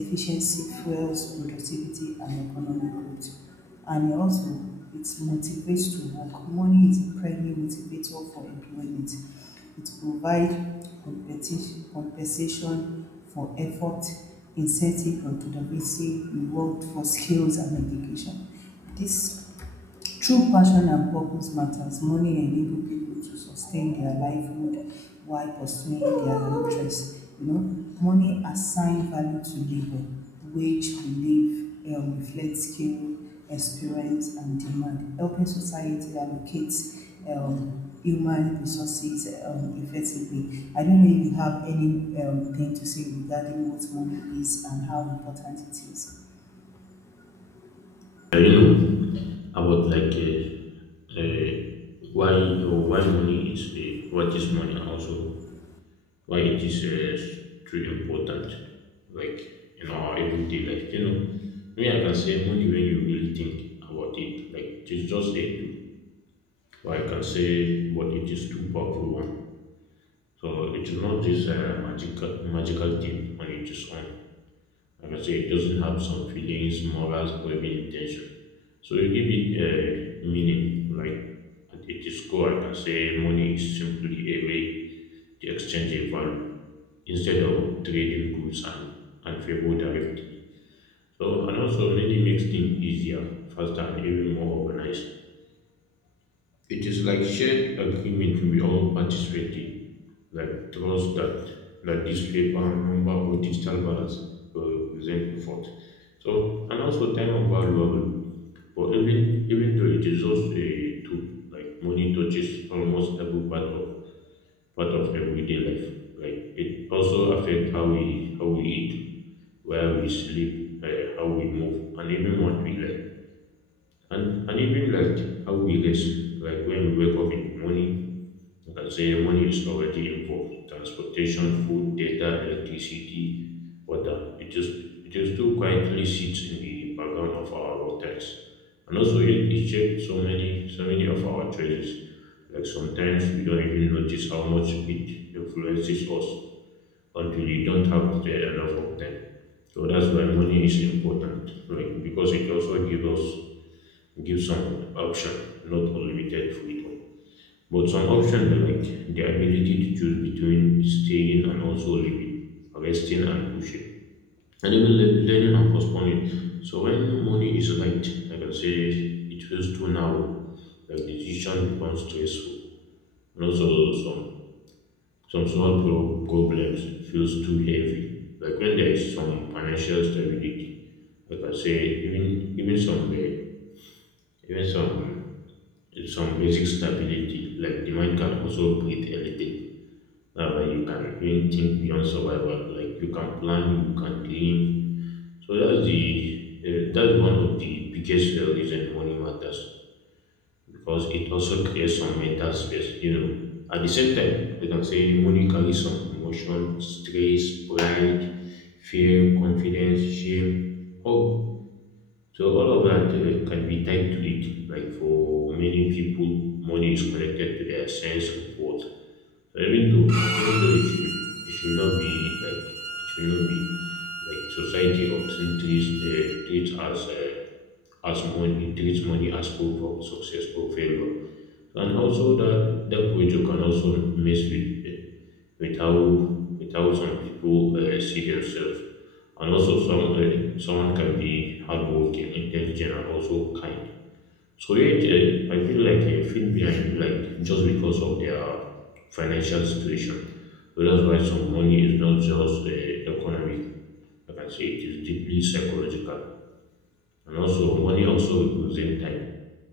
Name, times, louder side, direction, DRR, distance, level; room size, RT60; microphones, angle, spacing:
voice 1, 0.0-30.1 30.4-33.2 33.5-46.1 46.8-47.0 47.3-48.3 52.8-53.1 53.9-54.1 54.5-54.6 55.5-55.6, left 1 dB, 10° left, 4 dB, 0.4 m, -27 dB
voice 2, 48.3-50.7 51.1-55.4 56.3-58.6 59.1-59.5 59.8-65.7 66.8-69.4 70.4-74.1 75.0-78.2 78.8-81.3 81.7-84.8 85.4-86.4 87.1-88.9 89.2-90.4 91.2-95.0 96.7-99.8 100.3-101.6 101.8-104.3 104.5-105.7 106.2-108.4 108.8-113.9 114.8-119.2 119.6-123.0 124.1-128.1 128.8-133.6 133.9-138.3 138.9-142.0 142.5-146.4 147.1-149.1 149.8-153.4 154.2-157.0 157.4-162.4 162.7-163.8 164.6-170.4 170.9-172.6 173.4-174.2 175.3-178.1 178.4-180.7 181.3-183.4 183.8-183.9 184.4-185.2 185.9-189.6 190.4-199.7 200.7-210.7 211.0-211.5 212.3-218.9 219.5-222.6 223.2-227.4 228.0-231.2 231.7-235.0 235.6-238.8 239.4-243.8 244.6-248.7 249.1-250.4 250.8-253.7 254.3-256.2 257.3-259.2, left 4 dB, 85° left, 3 dB, 0.7 m, -25 dB
Bowed string instrument, 220.1-226.4, right 2 dB, 45° right, 1.4 m, -32 dB
4.7 x 2.1 x 4.7 m, 1.1 s
cardioid pair, 90°, 30 cm